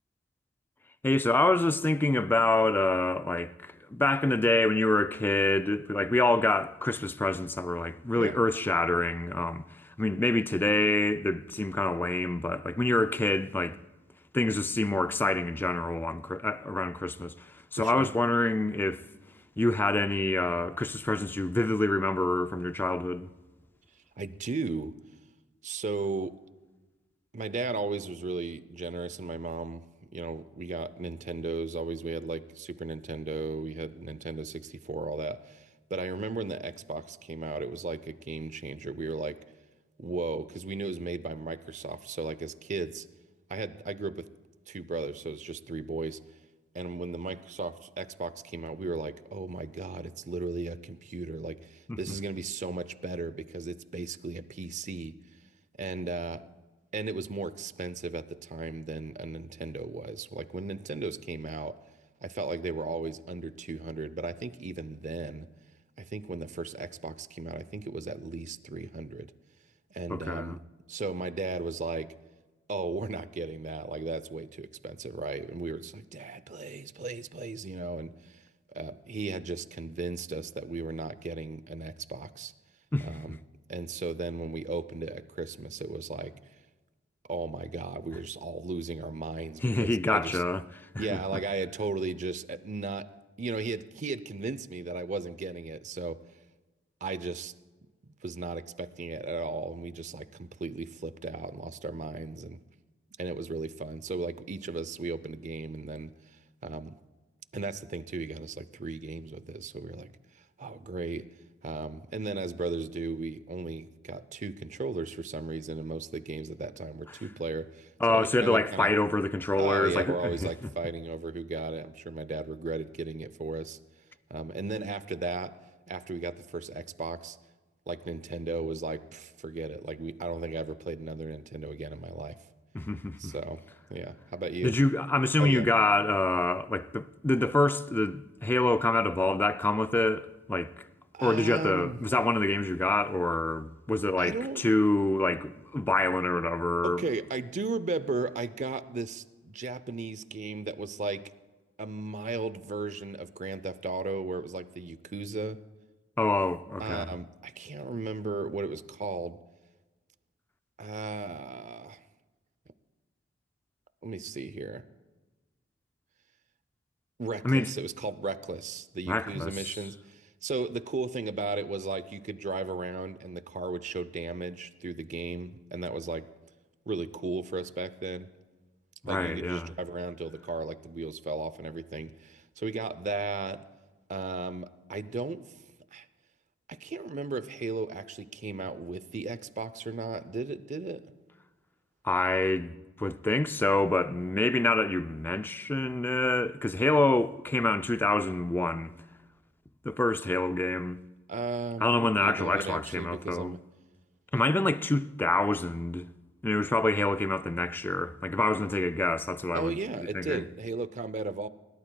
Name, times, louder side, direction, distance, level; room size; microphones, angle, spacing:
voice 1, 1.0-9.7 10.0-13.8 14.3-17.3 17.7-19.0 19.6-23.3 51.9-52.0 70.1-70.6 82.9-83.1 89.6-90.6 90.9-91.2 118.0-120.5 132.7-133.3 134.6-140.7 141.2-147.0 156.2-157.1 167.4-167.7 169.1-169.7 179.0-179.7 192.0-198.9 199.8-201.0 201.8-203.6 204.3-206.1 206.4-209.8 210.1-210.4, left 2 dB, 10° left, 0.3 m, -27 dB
voice 2, 17.7-18.1 24.2-24.9 25.6-26.4 27.3-29.8 30.1-39.4 40.0-43.1 43.5-44.3 44.7-46.2 46.7-55.1 55.8-56.4 56.9-61.8 62.2-65.5 66.0-69.3 69.9-70.6 70.9-72.1 72.7-78.4 78.7-82.5 83.0-83.4 83.7-86.3 87.3-90.4 91.0-93.1 93.4-96.2 97.0-97.5 98.2-102.6 103.2-106.1 106.6-106.9 107.5-110.1 110.6-111.2 111.6-118.9 119.6-123.8 124.3-125.5 125.9-127.4 127.9-132.4 133.2-133.6 133.9-134.7 135.4-135.7 141.1-142.0 144.2-144.6 146.8-151.3 151.8-155.6 156.8-159.4 160.8-162.0 164.0-164.8 167.2-176.3 176.9-178.3 179.1-183.6 184.1-185.5 185.9-186.1 186.7-191.1 201.3-203.6 209.5-211.5, right 3 dB, 40° right, 0.5 m, -35 dB
20.5 x 18.5 x 2.3 m
head